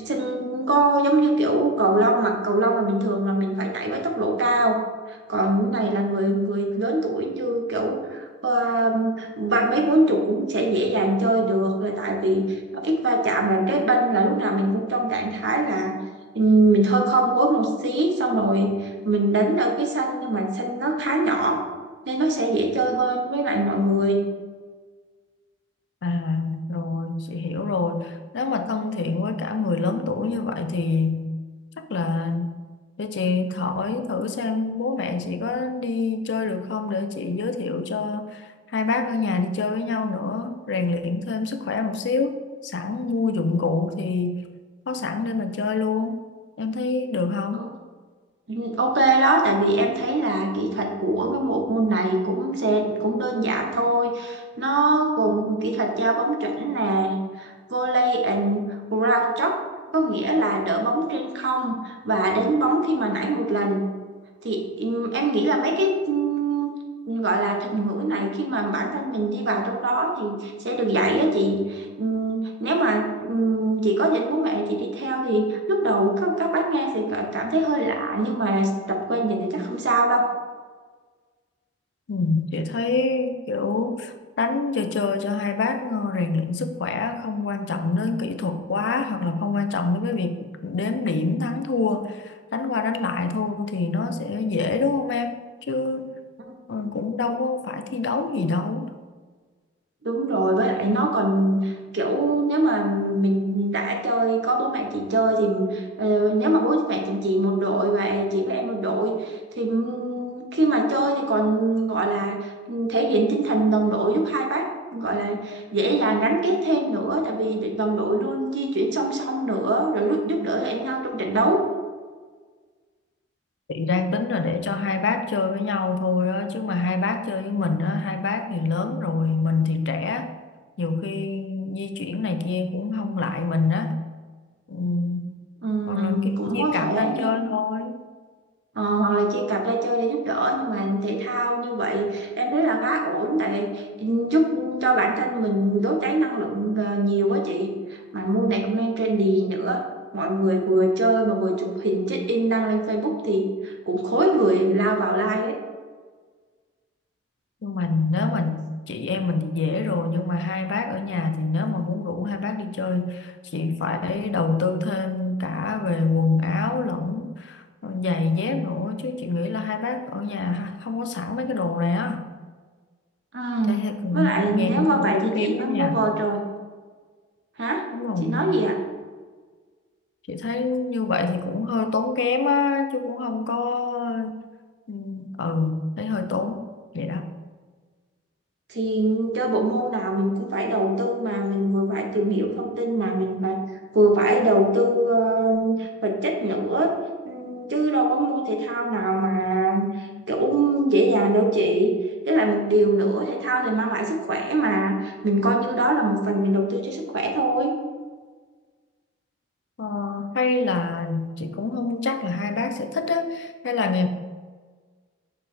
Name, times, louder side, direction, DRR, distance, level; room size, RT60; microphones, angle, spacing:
voice 1, 0.0-4.8 5.1-12.6 12.8-15.9 16.3-21.6 22.1-24.2 47.5-47.7 48.5-59.5 59.9-63.8 64.4-66.7 67.1-80.2 100.0-114.6 114.9-121.6 135.6-137.4 138.8-143.7 144.0-149.8 150.1-155.5 173.3-173.8 174.1-176.4 177.6-177.8 178.2-178.7 188.7-193.6 193.9-195.8 196.0-196.9 197.2-201.9 202.3-207.7, right 1 dB, 75° right, 3 dB, 0.9 m, -23 dB
voice 2, 26.0-31.3 31.8-32.5 33.0-38.4 38.7-44.4 44.9-46.2 46.6-47.7 82.1-95.4 95.7-96.2 96.7-98.9 123.7-130.3 130.8-133.9 134.7-135.3 135.9-136.2 136.5-138.0 157.6-172.2 173.7-176.0 177.9-178.6 180.3-184.3 184.9-186.6 186.9-187.3 209.8-214.1, left 4 dB, 75° left, 8 dB, 0.5 m, -26 dB
6.6 x 4.1 x 3.6 m, 1.4 s
head